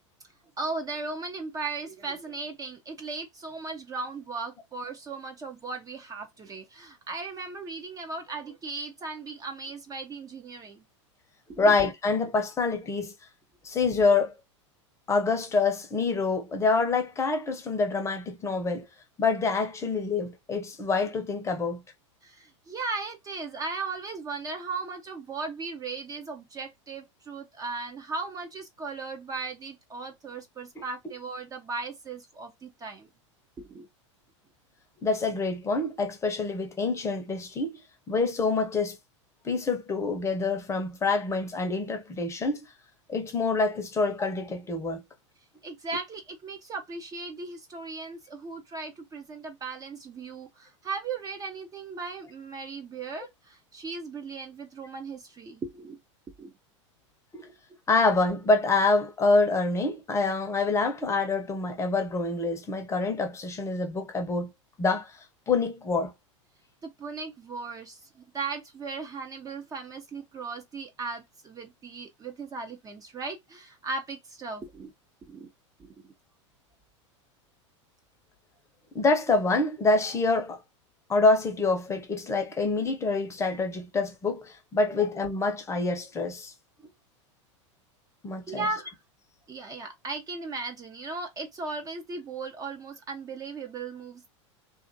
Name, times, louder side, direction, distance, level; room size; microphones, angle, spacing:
voice 1, 0.6-10.8 11.5-11.7 22.2-33.1 33.6-33.9 45.6-56.0 56.4-56.5 66.8-74.9 75.2-75.5 75.8-76.1 84.9-85.0 88.5-89.0 89.5-94.3, right 3 dB, 20° right, 0.6 m, -37 dB
voice 2, 11.6-13.1 13.6-14.3 15.1-18.9 19.2-21.8 35.0-37.8 38.1-39.0 39.4-42.7 43.1-45.0 57.3-57.5 57.9-64.5 64.8-65.1 65.5-66.1 78.9-80.6 81.1-86.5 88.2-88.7, left 3 dB, 15° left, 0.7 m, -26 dB
2.4 x 2.4 x 2.5 m
hypercardioid pair, 110°, 16 cm